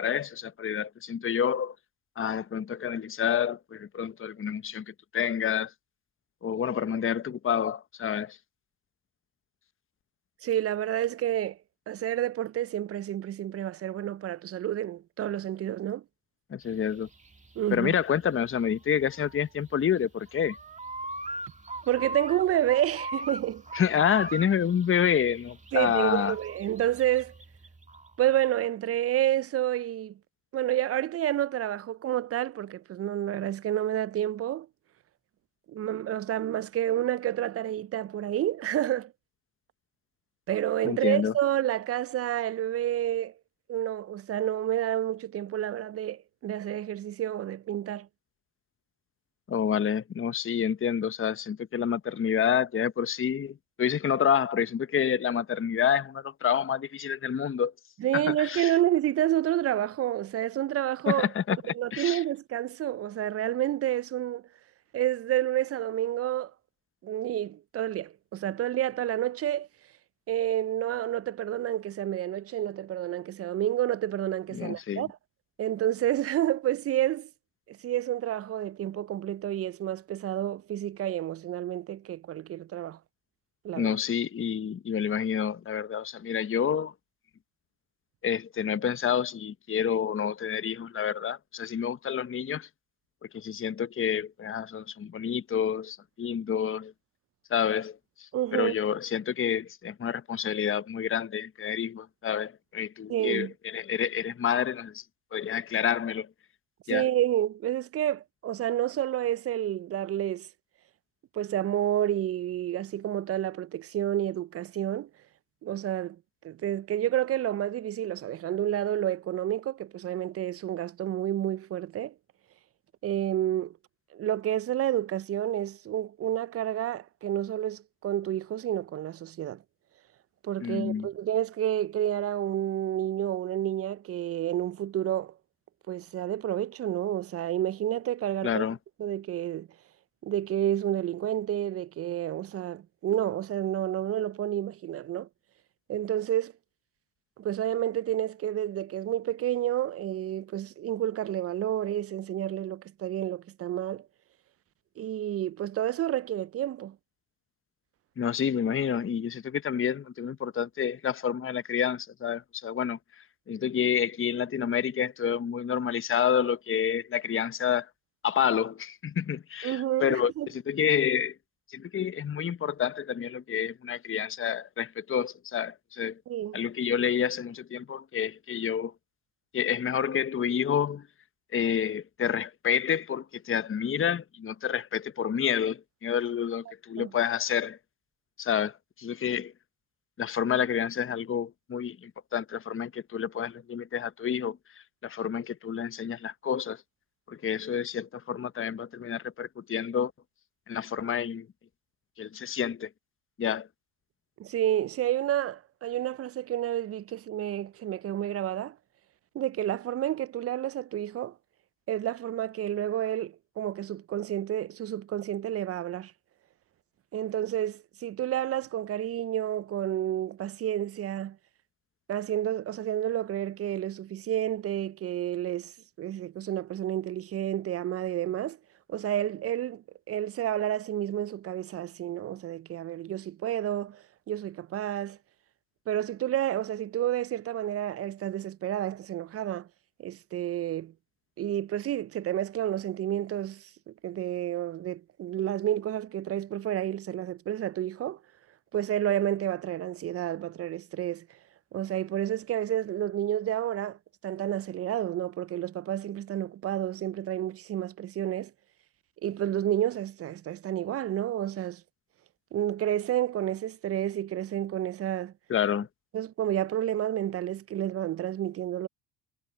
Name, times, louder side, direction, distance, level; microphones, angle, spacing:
voice 1, 0.0-1.7 2.2-5.7 6.4-8.4 16.5-17.1 17.7-20.6 23.7-26.4 40.8-41.3 49.5-57.7 58.1-58.7 61.1-61.6 61.9-62.2 74.5-75.1 83.7-86.9 88.2-92.7 93.3-96.9 97.5-105.0 105.3-106.3 106.9-107.1 130.6-131.1 138.4-138.8 158.2-163.0 163.5-167.9 168.2-171.3 171.7-176.2 176.5-178.9 179.5-181.1 181.5-187.8 188.4-189.5 190.2-194.6 195.0-196.8 197.3-200.1 200.7-201.5 202.2-202.9 203.4-203.7 265.5-265.9, left 8 dB, 25° left, 0.9 m, -28 dB
voice 2, 10.4-11.6 11.9-16.0 17.6-18.0 21.9-23.6 25.7-27.3 28.2-30.2 30.5-34.7 35.7-39.1 40.5-43.3 43.7-48.1 58.0-61.3 61.7-64.4 64.9-66.5 67.0-69.7 70.3-75.2 75.6-77.3 77.7-83.0 83.6-84.0 98.3-98.7 103.1-103.5 106.9-110.5 111.3-115.1 115.6-116.2 116.4-122.1 123.0-123.7 124.1-129.6 130.4-135.3 135.9-138.7 139.0-139.7 140.2-145.3 145.9-146.5 147.4-154.1 155.0-157.0 169.6-170.5 176.3-176.6 187.0-187.1 204.4-208.8 209.3-211.3 211.9-216.1 217.1-221.4 222.1-225.7 226.0-228.6 228.9-235.2 235.9-239.7 240.0-240.9 241.4-248.2 248.7-251.3 251.7-254.0 254.2-258.5 259.2-261.8 262.5-265.3 266.1-268.9, right 12 dB, 30° right, 0.4 m, -29 dB
sound 1, 16.7-28.2, right 2 dB, 15° right, 1.7 m, -40 dB
hypercardioid pair, 70°, 49 cm